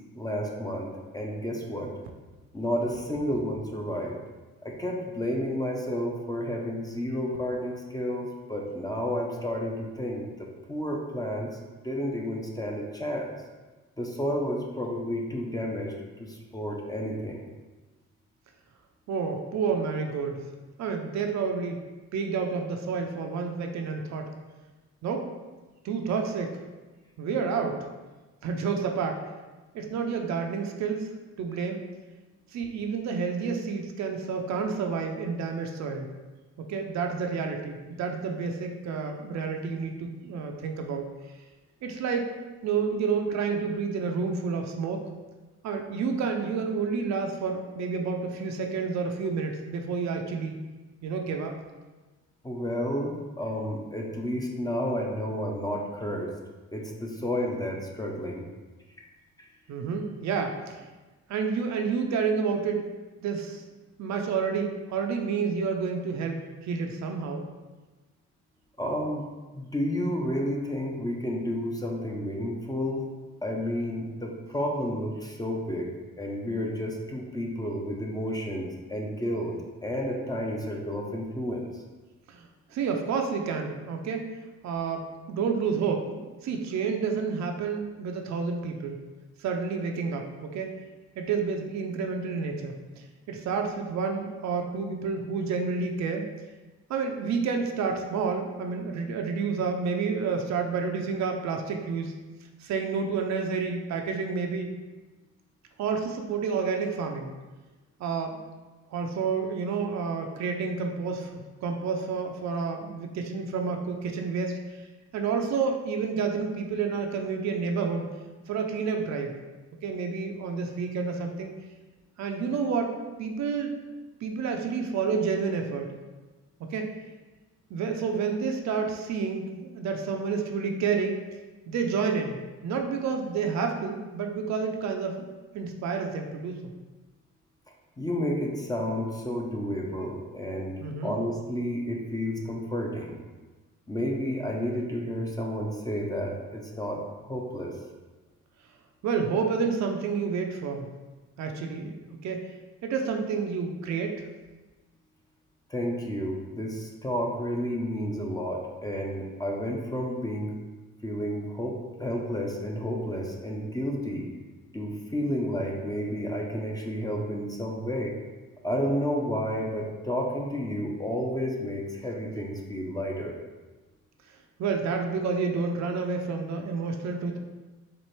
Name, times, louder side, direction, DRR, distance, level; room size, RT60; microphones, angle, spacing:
voice 1, 0.1-1.9 2.5-4.2 4.6-11.5 11.8-13.3 14.0-15.9 16.2-17.4 52.4-56.3 56.7-58.4 68.8-69.2 69.5-73.0 73.4-75.9 76.2-79.6 79.8-81.8 138.0-143.2 143.9-147.7 155.7-160.5 161.0-164.3 164.7-168.1 168.6-173.3, equal, 15° left, 0 dB, 0.6 m, -31 dB
voice 2, 19.1-20.4 20.8-21.8 22.1-24.3 25.0-25.3 25.8-26.6 27.2-27.8 28.4-29.3 29.7-31.1 31.4-31.9 32.5-36.1 36.6-41.1 41.8-45.0 45.6-50.6 51.0-51.6 59.7-60.8 61.3-62.9 63.2-63.6 64.0-67.5 82.3-84.3 84.6-89.0 89.4-90.8 91.2-92.7 93.3-96.3 96.9-102.1 102.6-104.7 105.8-107.3 108.0-108.4 108.9-114.6 115.1-118.1 118.5-119.3 119.8-121.5 122.2-123.8 124.2-125.9 126.6-126.9 127.7-131.2 131.7-135.3 135.5-136.7 140.8-141.2 149.0-150.9 151.4-152.0 152.2-152.5 152.8-154.2 174.6-177.4, right 5 dB, 65° right, 4 dB, 0.5 m, -29 dB
4.3 x 2.5 x 3.1 m, 1.2 s
cardioid pair, 90°, 30 cm